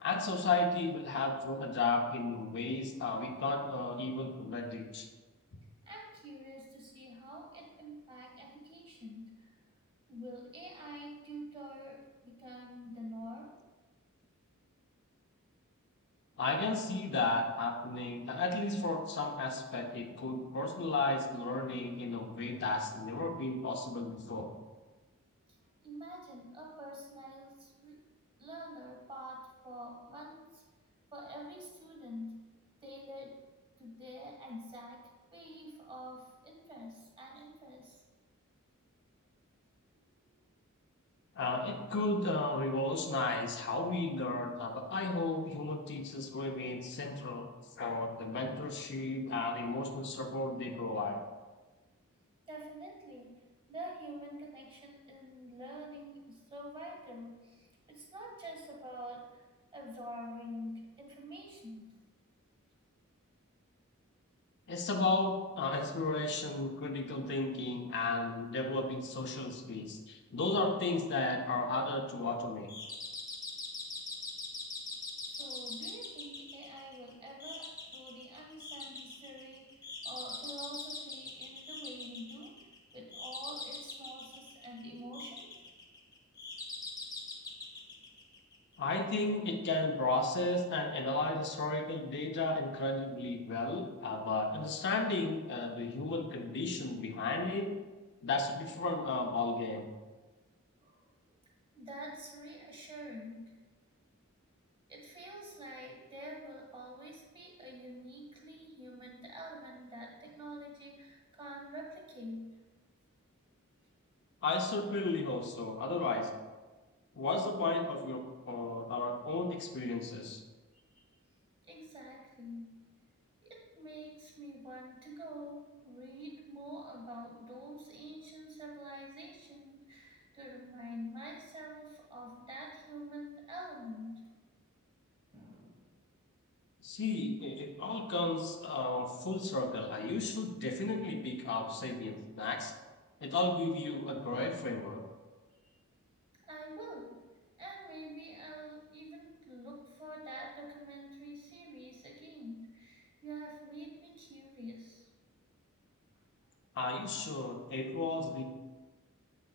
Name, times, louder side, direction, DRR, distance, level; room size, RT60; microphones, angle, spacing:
voice 1, 0.0-5.1 16.4-24.5 41.3-47.5 47.8-51.2 64.7-72.7 88.8-97.7 98.2-99.9 114.4-116.3 117.2-120.4 136.8-142.7 143.2-145.0 156.7-158.4, left 2 dB, 55° left, 3 dB, 0.6 m, -34 dB
voice 2, 5.8-9.5 10.1-13.5 25.5-28.0 28.4-30.6 31.1-32.4 32.8-33.4 33.8-35.0 35.3-38.0 52.5-53.4 53.7-59.4 59.7-61.9 75.2-85.5 100.8-101.0 101.7-103.6 104.9-112.6 120.7-121.1 121.7-122.7 123.4-134.2 135.3-136.0 146.4-147.2 147.6-155.1, equal, 25° right, -2 dB, 1.6 m, -47 dB
sound 1, 72.7-88.8, left 3 dB, 15° left, 0.8 m, -44 dB
8.1 x 6.5 x 2.4 m, 1.2 s
head